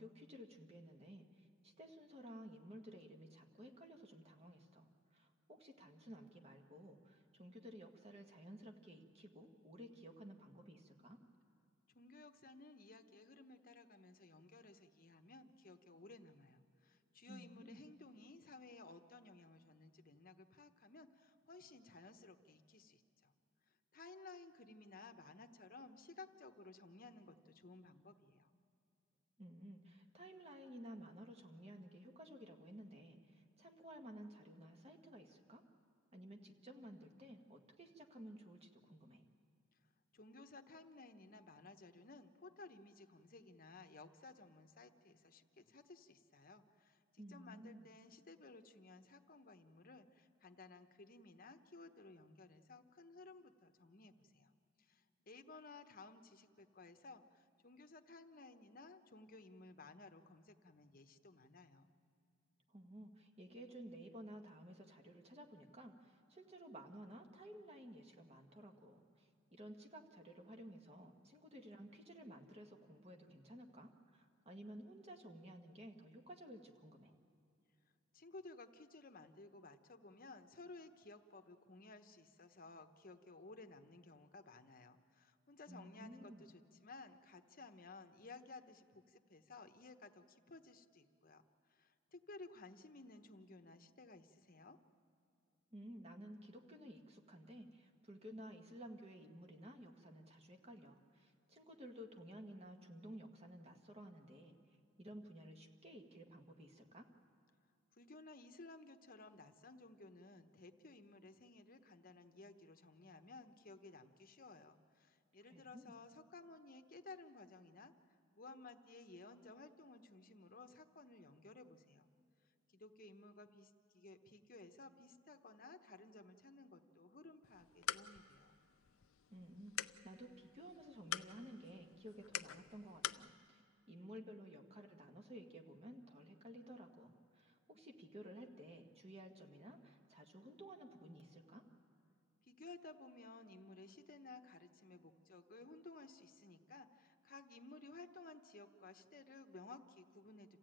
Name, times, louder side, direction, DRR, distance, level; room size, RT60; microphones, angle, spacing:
voice 1, 0.0-11.2 17.3-17.8 29.4-35.6 36.1-39.2 47.2-47.9 62.7-77.1 85.7-86.4 95.7-104.5 105.0-107.1 115.4-115.9 129.3-133.6 133.9-141.6, equal, 30° right, 3 dB, 1.7 m, -55 dB
voice 2, 11.9-23.3 23.9-28.5 40.1-54.5 54.8-61.9 78.1-91.4 91.7-94.8 107.9-117.9 118.3-122.1 122.7-128.5 142.4-150.6, left 3 dB, 45° left, 7 dB, 1.0 m, -57 dB
sound 1, 127.4-133.3, left 10 dB, 80° left, 0.5 m, -47 dB
28.0 x 15.5 x 9.0 m, 2.5 s
head